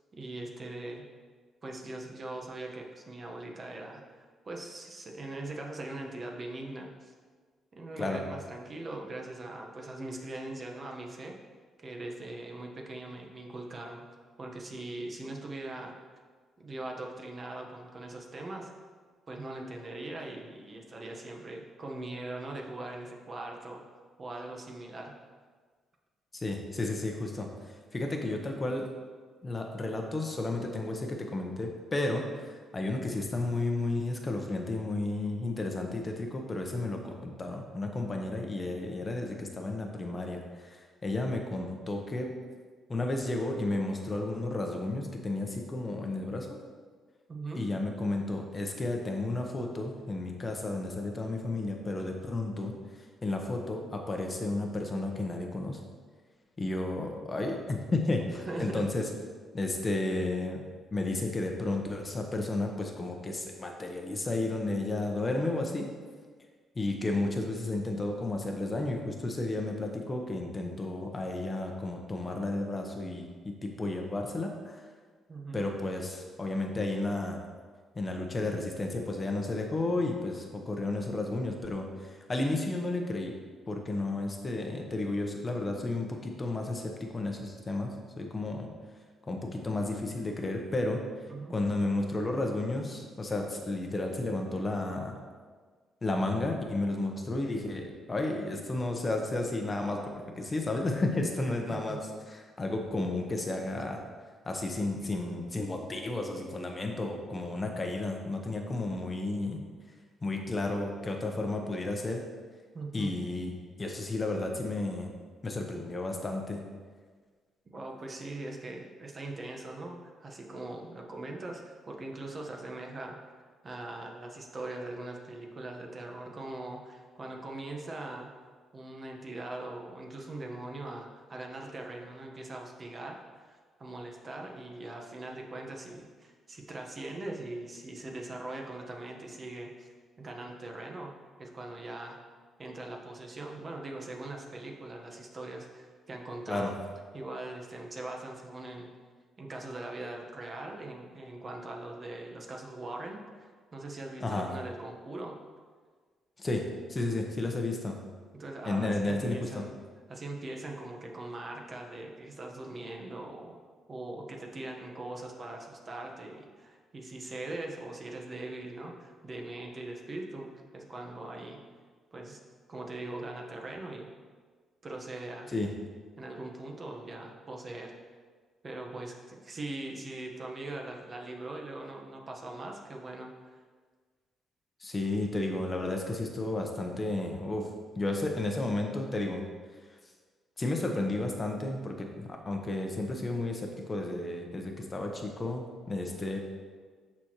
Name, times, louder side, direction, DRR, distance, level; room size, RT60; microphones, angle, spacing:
voice 1, 0.1-1.0 1.6-7.1 7.7-11.3 11.8-14.0 14.4-16.0 16.6-18.7 19.3-23.8 24.2-25.1 47.3-47.6 58.3-58.8 75.3-75.6 91.3-91.5 101.7-102.0 112.7-113.1 117.7-123.2 123.6-128.3 128.7-139.9 140.2-141.1 141.4-142.2 142.6-146.7 147.1-148.9 149.4-155.4 158.3-159.7 160.1-163.6 163.9-171.6 172.1-172.4 172.7-174.1 174.8-175.5 176.2-177.9 178.6-183.6, right 2 dB, 40° right, 1 dB, 1.2 m, -41 dB
voice 2, 26.3-27.5 27.9-28.9 29.4-42.3 42.9-46.5 47.5-55.8 56.6-59.1 59.5-60.6 60.9-65.9 66.7-74.8 75.5-77.4 77.9-83.3 83.7-88.7 89.3-91.0 91.5-95.2 96.0-100.0 100.3-102.0 102.3-104.0 104.5-109.6 110.2-112.2 112.9-113.5 113.8-115.1 115.4-116.6 146.5-146.7 154.2-154.5 156.4-158.0 158.7-159.6 175.5-175.7 184.8-187.7 188.0-189.4 190.6-196.4, left 2 dB, 25° left, 2 dB, 1.0 m, -32 dB
13.0 x 4.3 x 3.1 m, 1.5 s
cardioid pair, 90°, 0 cm